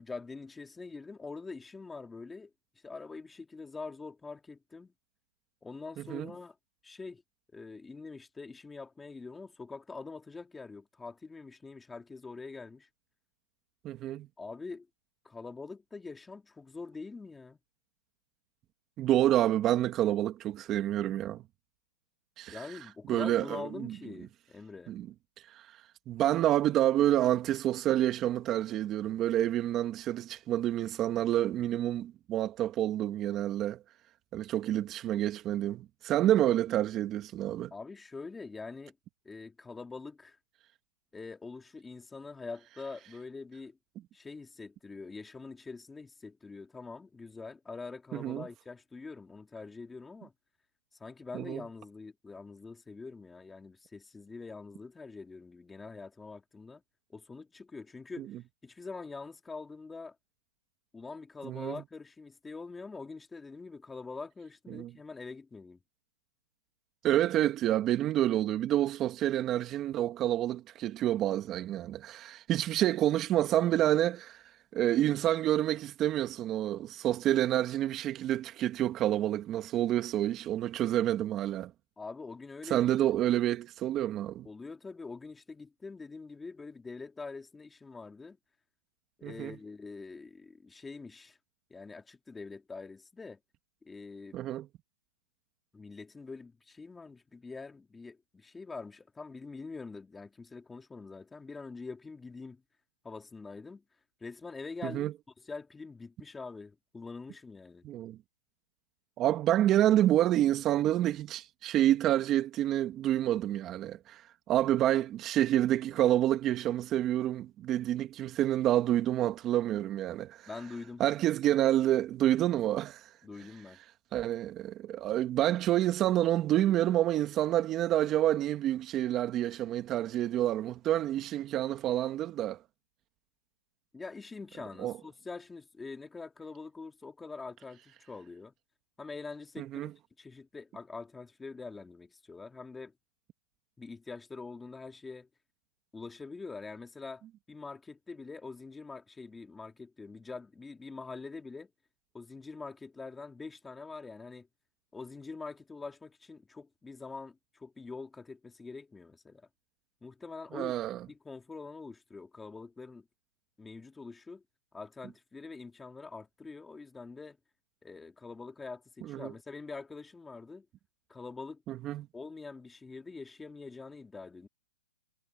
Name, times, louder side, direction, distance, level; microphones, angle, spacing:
voice 1, 0.0-2.5 2.8-4.9 5.6-6.6 6.8-7.2 7.5-12.9 14.4-14.9 15.2-17.6 22.5-24.9 37.7-39.0 39.2-40.4 41.1-43.8 44.1-50.3 51.0-56.8 57.1-58.3 58.6-60.2 60.9-65.8 82.0-82.8 84.4-88.4 89.2-91.4 91.7-93.4 93.8-94.4 95.7-102.6 103.0-103.8 104.2-105.1 105.4-107.8 120.5-121.0 123.2-123.8 133.9-138.5 139.0-139.9 140.2-142.9 143.8-145.3 145.9-151.7 152.1-154.5 154.9-159.5 160.0-160.7 161.1-163.1 163.6-164.4 164.7-167.4 167.8-170.7 171.1-171.6 172.1-174.5, left 4 dB, 10° left, 2.3 m, -44 dB
voice 2, 13.8-14.3 19.0-21.4 22.4-22.7 23.1-23.9 24.9-25.1 25.5-25.7 26.1-33.8 34.3-37.7 48.1-48.4 51.3-51.6 58.2-58.3 61.4-61.8 64.7-64.9 67.0-74.4 74.7-81.7 82.7-84.5 89.2-89.5 94.3-94.7 104.8-105.1 107.8-108.2 109.2-114.2 114.5-120.5 121.0-123.1 124.1-132.6 134.8-134.9 139.6-139.9 160.5-161.0 169.0-169.3 171.7-172.1, right 12 dB, 25° right, 1.8 m, -28 dB
hypercardioid pair, 140°, 0 cm